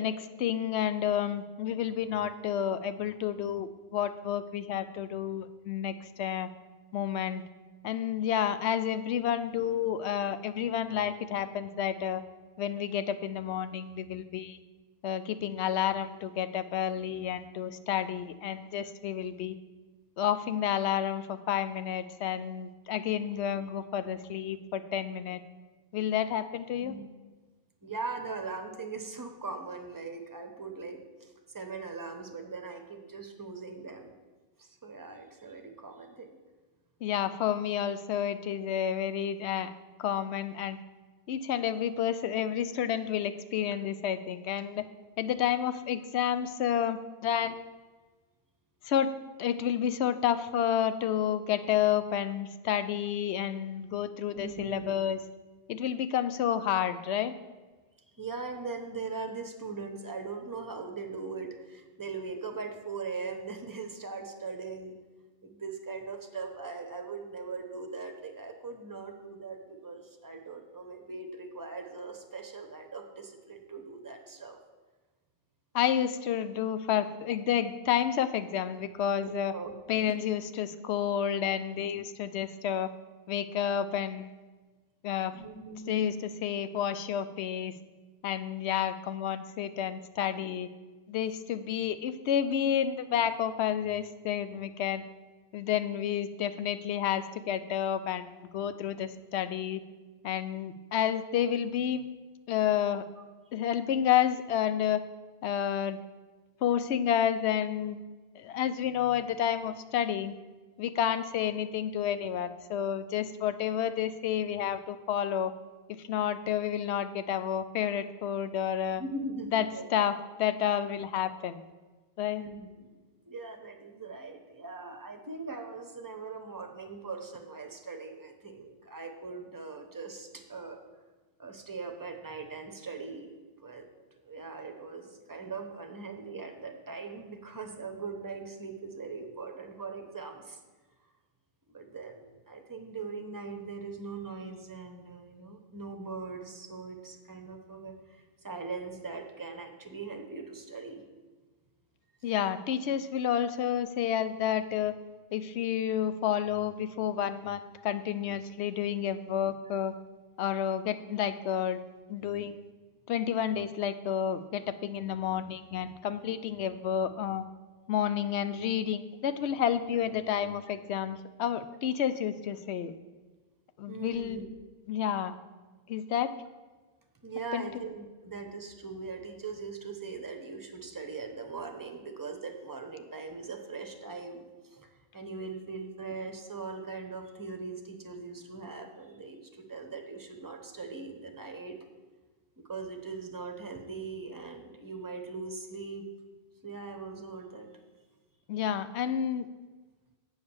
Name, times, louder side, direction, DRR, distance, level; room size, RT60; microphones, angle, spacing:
voice 1, 0.0-6.5 6.9-7.5 7.8-12.2 12.6-14.6 15.0-19.5 20.2-25.4 25.9-26.9 37.0-39.7 40.0-40.8 41.3-44.8 45.2-47.8 48.8-49.1 49.4-55.2 55.7-57.3 75.7-79.5 79.9-82.9 83.3-84.3 85.0-85.4 85.9-87.8 88.2-90.7 91.1-95.1 95.5-99.8 100.2-102.0 102.5-103.0 103.5-105.0 105.4-106.0 106.6-108.0 108.3-110.3 110.8-115.5 115.9-119.0 119.5-121.7 122.2-122.4 152.2-154.9 155.3-159.9 160.4-162.6 163.1-167.4 167.9-172.9 173.8-174.4 174.9-175.4 175.9-176.3 177.5-177.8 198.5-199.5, left 9 dB, 80° left, 12 dB, 0.9 m, -30 dB
voice 2, 27.8-34.1 34.6-36.4 54.3-54.9 58.2-65.0 65.4-74.6 79.2-79.7 80.1-80.2 85.3-86.1 101.3-101.4 118.9-119.9 122.3-123.0 123.2-130.8 131.4-133.9 134.2-140.6 141.7-151.0 173.9-174.4 177.2-191.8 192.7-196.1 196.6-197.7, right 4 dB, 20° right, 5 dB, 0.8 m, -40 dB
8.1 x 5.0 x 7.0 m, 1.3 s
omnidirectional pair, 1.1 m